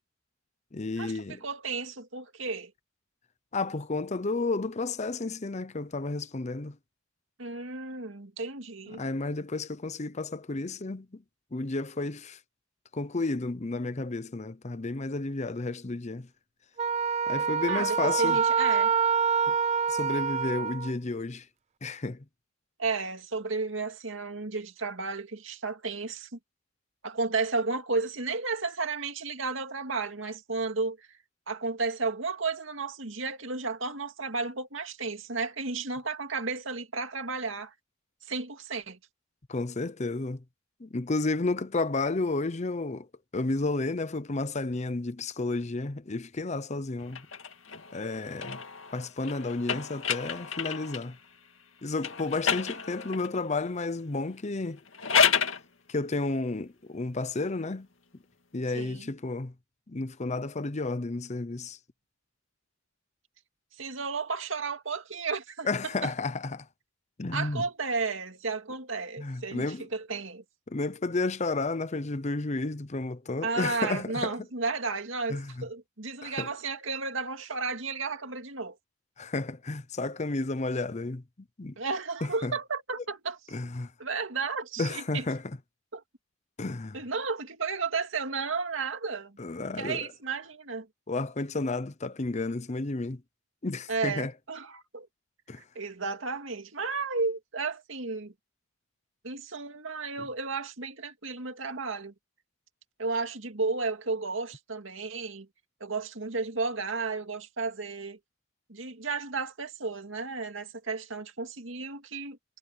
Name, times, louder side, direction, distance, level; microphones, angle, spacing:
voice 1, 0.7-1.4 3.5-6.8 8.9-11.2 11.5-12.4 12.9-16.3 17.3-18.4 19.5-19.6 19.9-21.5 21.8-22.2 39.5-40.4 40.8-43.1 43.3-47.3 47.9-48.6 48.9-51.2 51.8-54.8 55.9-57.9 58.5-59.5 59.9-61.8 65.6-66.7 67.2-67.6 69.2-69.9 70.7-74.3 75.3-75.7 76.2-76.5 79.2-81.2 81.6-81.7 82.2-82.5 83.5-83.9 84.8-85.6 86.6-87.0 89.4-90.1 91.1-93.2 93.6-94.3 95.5-95.6, left 3 dB, 35° left, 0.7 m, -32 dB
voice 2, 1.4-2.7 7.4-9.0 17.7-18.9 22.8-26.4 27.0-31.1 31.5-37.7 38.3-39.0 58.7-59.1 63.8-65.7 66.0-66.1 67.3-70.4 73.4-78.8 81.8-83.4 84.0-85.2 85.9-86.0 86.9-89.4 89.8-90.9 93.9-95.1 95.8-98.3 99.2-102.1 103.0-105.5 105.8-108.2 108.7-112.4, right 4 dB, 80° right, 2.3 m, -33 dB
Wind instrument woodwind instrument, 16.8-20.9, right 6 dB, 35° right, 0.3 m, -26 dB
sound 1, 47.1-51.1 52.0-53.4 54.8-55.6, left 6 dB, 85° left, 2.2 m, -30 dB
head